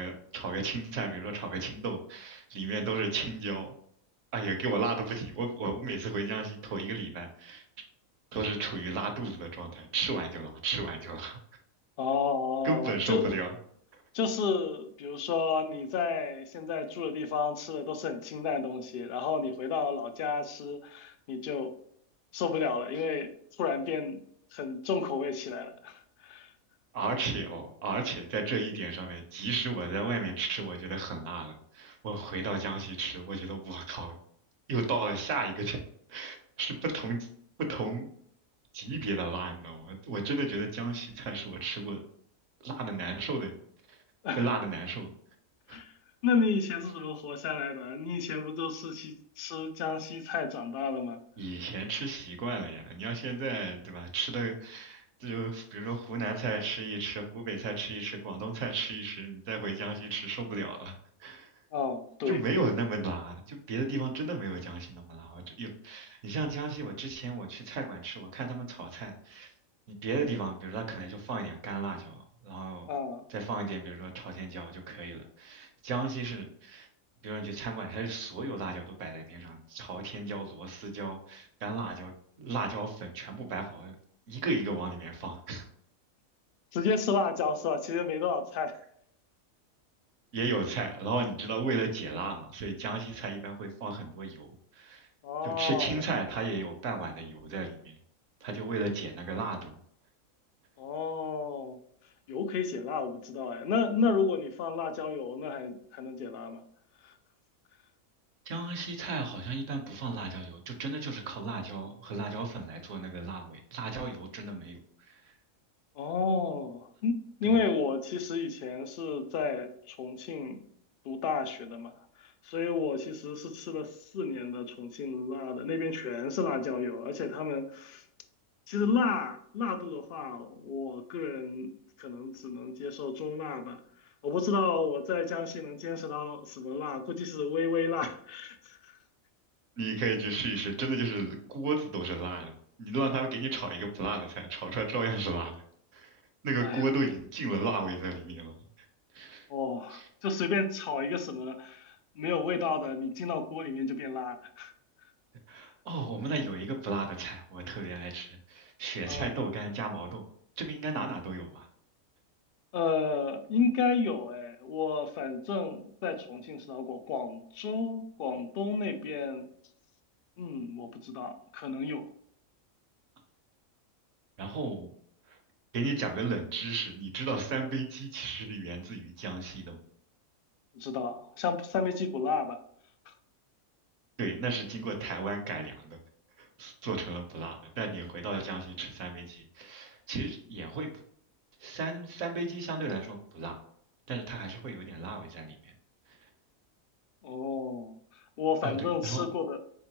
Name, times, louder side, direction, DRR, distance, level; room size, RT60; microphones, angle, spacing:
voice 1, 0.0-3.7 4.3-7.6 8.3-11.4 12.6-13.5 13.9-14.0 26.9-34.1 34.7-35.8 36.1-37.3 37.7-38.1 38.7-42.0 42.6-43.5 43.9-44.0 44.3-45.1 45.7-45.8 51.4-60.9 61.2-61.5 62.3-69.5 69.9-72.9 73.3-76.9 77.2-82.1 82.4-83.9 84.3-85.6 90.3-95.1 95.4-97.9 98.4-99.8 108.5-114.8 115.1-115.3 117.5-117.6 139.8-142.5 142.8-145.5 145.9-146.2 146.4-148.5 149.1-149.5 149.9-150.1 155.5-160.2 160.6-161.7 174.4-174.9 175.3-175.4 175.7-179.8 184.2-186.0 186.4-190.9 191.6-193.5 194.1-195.7 196.1-196.2 198.6-199.3, right 3 dB, 65° right, 5 dB, 1.1 m, -34 dB
voice 2, 12.0-13.3 14.1-21.7 22.3-24.2 24.5-26.5 44.2-44.5 45.7-45.9 46.2-51.2 61.7-62.4 72.9-73.2 86.7-88.7 95.2-96.0 100.8-101.8 102.3-106.6 107.0-107.1 116.0-120.6 121.0-121.9 122.2-128.0 128.7-131.7 132.0-133.8 134.2-138.9 146.6-146.8 149.5-154.7 159.1-159.3 162.7-169.4 170.4-172.0 180.8-182.6 183.1-183.2 197.2-198.0 198.4-199.6, left 5 dB, 70° left, 9 dB, 0.5 m, -32 dB
4.2 x 3.7 x 2.9 m, 0.67 s
omnidirectional pair, 1.4 m